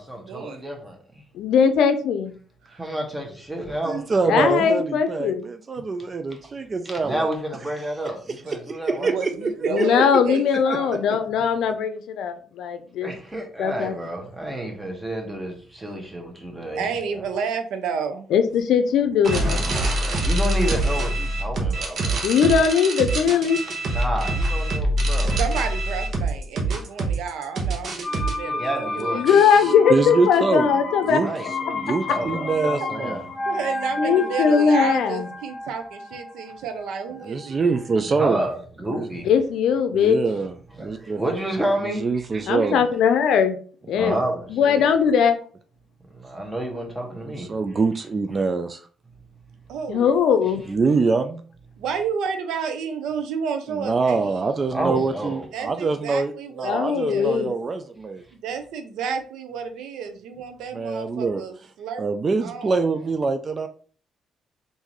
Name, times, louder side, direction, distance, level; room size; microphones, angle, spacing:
voice 1, 0.0-1.2 2.7-4.5 6.4-6.5 6.8-9.2 13.0-17.2 20.1-22.3 23.9-25.4 28.4-29.6 31.2-33.2 38.1-39.3 40.3-40.5 40.8-42.1 43.9-44.9 46.1-47.5 54.7-55.5, right 1 dB, 10° right, 1.2 m, -30 dB
voice 2, 1.3-2.3 4.3-5.4 9.7-13.1 13.6-13.9 18.3-19.6 22.2-23.6 29.1-31.2 34.0-35.3 39.3-40.2 42.5-43.6 43.9-44.1 44.5-45.4 49.9-50.6 56.6-57.5, left 7 dB, 80° left, 0.5 m, -20 dB
voice 3, 3.9-7.3 8.7-9.5 9.8-9.9 29.3-30.7 31.1-31.3 31.7-33.2 37.3-38.4 38.9-39.1 39.9-41.2 42.0-42.9 47.4-48.8 50.7-51.4 53.7-58.2 60.7-61.4 62.0-63.7, right 4 dB, 35° right, 0.3 m, -24 dB
voice 4, 9.0-11.1 16.8-18.3 25.4-29.4 30.9-31.0 33.5-37.6 49.7-50.1 51.8-54.4 55.5-57.5 58.3-62.1 62.4-63.0, right 6 dB, 85° right, 0.5 m, -31 dB
sound 1, 19.2-28.3, right 1 dB, 60° right, 1.0 m, -24 dB
sound 2, 28.0-37.8 38.0-38.1, left 2 dB, 45° left, 0.8 m, -31 dB
3.7 x 2.6 x 3.0 m
cardioid pair, 90°, 0 cm